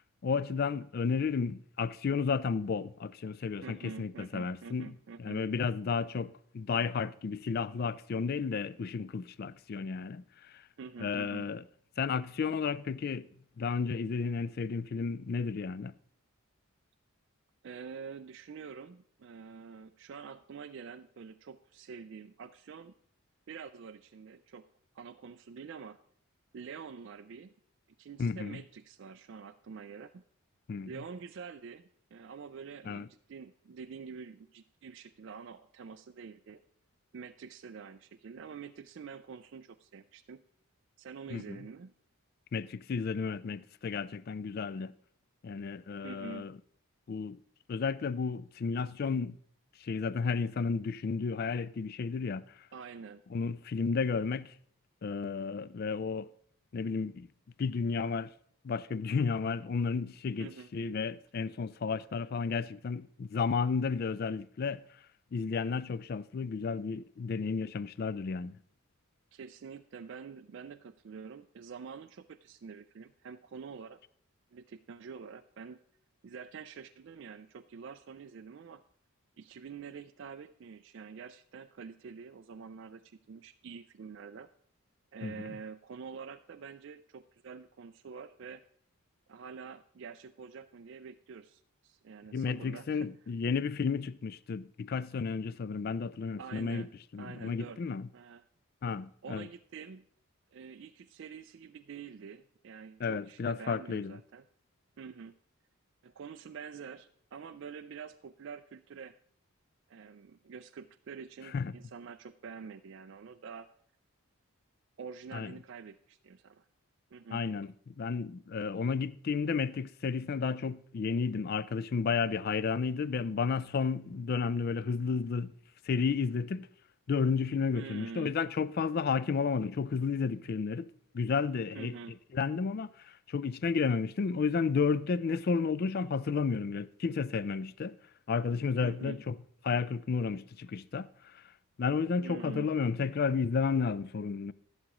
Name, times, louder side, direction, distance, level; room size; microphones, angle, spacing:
voice 1, 0.2-10.6 11.0-11.6 12.0-13.3 13.6-15.9 28.2-28.6 30.7-30.9 32.9-33.1 41.3-41.6 42.5-44.9 45.4-46.6 47.1-47.4 47.7-49.4 49.8-52.4 53.3-54.5 55.0-56.3 56.7-57.3 57.6-58.3 58.6-64.8 65.3-68.6 85.2-85.3 92.3-96.9 97.1-98.1 98.8-99.5 103.0-104.2 111.5-111.7 115.3-115.5 117.3-125.5 125.8-126.7 127.1-130.9 131.1-131.9 132.3-138.0 138.3-139.4 139.6-141.4 141.8-144.5, left 5 dB, 45° left, 0.3 m, -32 dB
voice 2, 3.6-5.4 10.8-11.5 17.6-22.9 23.5-24.7 24.9-26.0 26.5-27.5 28.0-30.2 30.9-36.6 37.1-40.4 41.0-41.9 46.0-46.5 52.7-53.2 60.4-60.7 69.3-74.0 74.5-75.8 76.2-78.8 79.4-84.5 85.1-88.6 89.3-93.1 96.4-96.9 97.2-97.8 98.1-98.4 99.2-100.1 100.5-104.4 105.0-105.3 106.0-109.2 109.9-113.7 115.0-116.7 117.1-117.4 127.7-128.3 131.7-132.1 138.8-139.2 142.2-142.7, right 6 dB, 55° right, 0.3 m, -46 dB
12.0 x 11.5 x 3.0 m
head